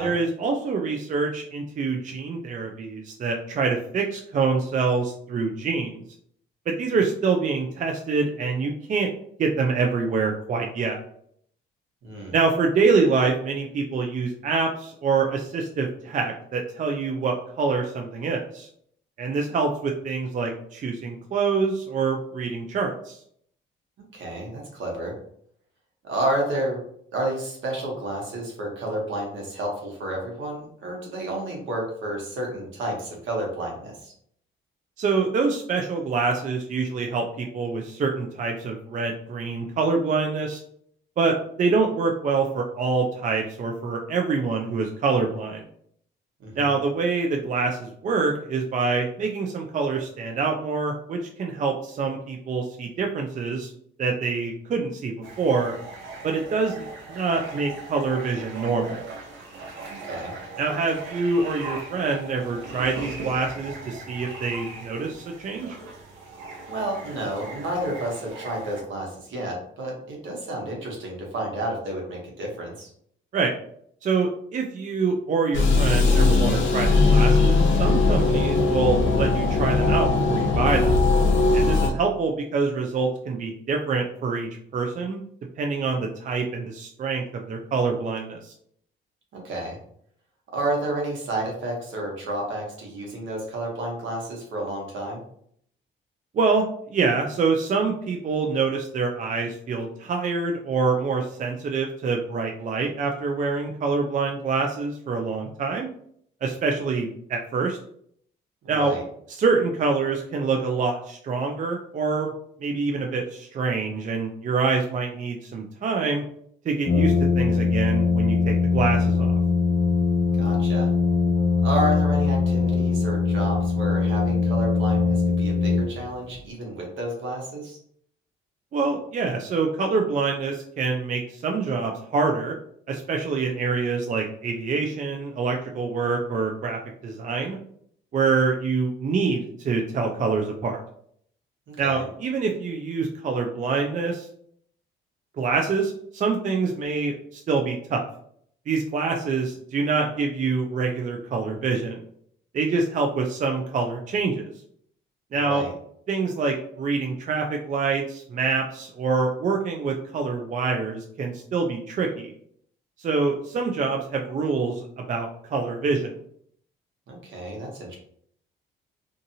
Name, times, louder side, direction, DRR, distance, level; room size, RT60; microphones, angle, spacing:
voice 1, 0.0-6.0 6.7-9.1 9.4-11.0 12.3-18.7 19.2-23.2 35.0-40.6 41.2-45.6 46.6-53.7 54.0-55.7 56.2-56.8 57.1-59.0 60.6-65.8 73.3-73.5 74.0-81.1 81.5-85.2 85.6-88.5 96.3-96.6 96.9-105.9 106.4-107.8 108.7-108.9 109.3-112.3 112.6-116.2 116.7-119.4 128.7-132.5 132.9-137.6 138.1-140.8 141.8-144.3 145.4-148.0 148.7-152.0 152.5-154.5 155.3-155.6 156.1-162.3 163.0-166.1, right 4 dB, 40° right, 2 dB, 0.4 m, -26 dB
voice 2, 12.0-12.3 24.1-25.1 26.0-26.8 27.1-34.1 46.4-46.7 59.9-60.3 66.7-72.9 89.3-89.8 90.5-95.2 108.6-109.0 120.4-120.9 121.6-127.8 141.7-142.1 155.3-155.7 167.1-168.0, right 1 dB, 75° right, -1 dB, 1.1 m, -30 dB
sound 1, 55.2-68.8, right 3 dB, 90° right, 0.7 m, -39 dB
sound 2, 75.5-81.9, left 3 dB, 75° left, 0.7 m, -19 dB
Brass instrument, 116.8-126.3, left 4 dB, 30° left, 0.4 m, -21 dB
2.6 x 2.5 x 2.7 m, 0.65 s
cardioid pair, 90°, 20 cm